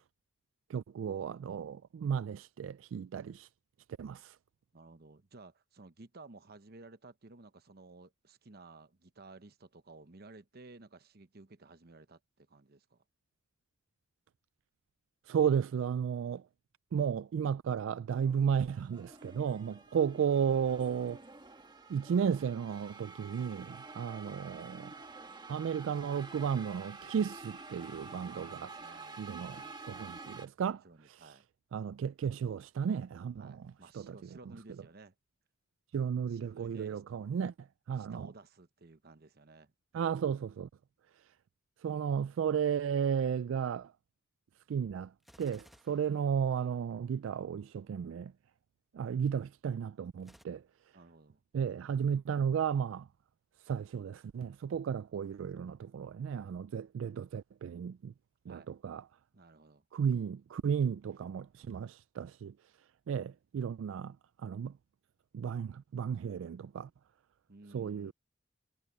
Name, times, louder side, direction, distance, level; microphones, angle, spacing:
voice 1, 0.7-3.5 4.0-4.4 15.3-16.4 16.9-21.2 21.9-24.9 25.5-28.7 29.2-29.6 29.9-30.8 31.7-33.6 33.9-34.1 35.9-38.3 39.9-40.7 41.8-43.9 44.7-45.1 45.4-48.3 48.9-50.6 51.5-53.1 53.7-58.1 58.5-59.0 59.9-62.5 63.1-64.2 64.4-64.7 65.3-66.9 67.7-68.1, right 7 dB, 80° right, 0.3 m, -33 dB
voice 2, 4.7-13.0 28.2-29.8 30.6-31.5 33.4-35.1 36.3-37.0 38.0-39.7 50.9-51.4 58.5-58.7 59.3-59.8 67.5-68.1, right 3 dB, 55° right, 1.0 m, -55 dB
sound 1, 18.2-30.5, right 3 dB, 25° right, 1.6 m, -49 dB
Gunshot gunfire, 45.2-47.0 50.2-50.4, equal, ahead, 1.0 m, -60 dB
head